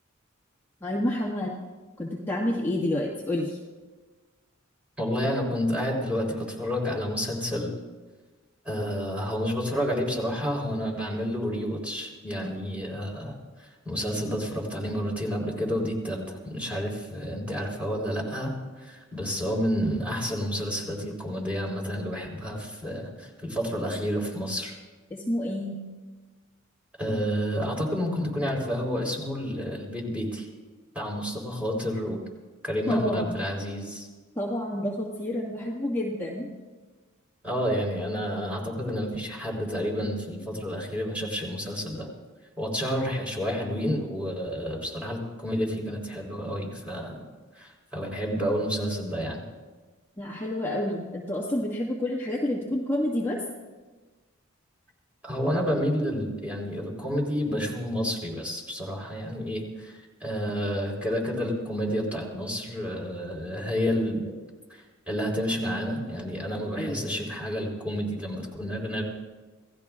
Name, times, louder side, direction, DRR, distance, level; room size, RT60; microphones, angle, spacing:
voice 1, 0.8-1.5 2.0-3.6 25.1-25.8 32.9-33.5 34.3-36.5 50.2-53.4 66.8-67.2, left 1 dB, 10° left, -5 dB, 1.7 m, -29 dB
voice 2, 5.0-7.7 8.6-18.5 18.8-24.8 27.0-30.5 30.9-32.2 32.6-34.1 37.4-42.1 42.6-47.3 47.6-49.4 55.2-64.3 64.7-69.0, equal, 5° right, -2 dB, 3.8 m, -30 dB
28.0 x 17.0 x 2.4 m, 1.3 s
head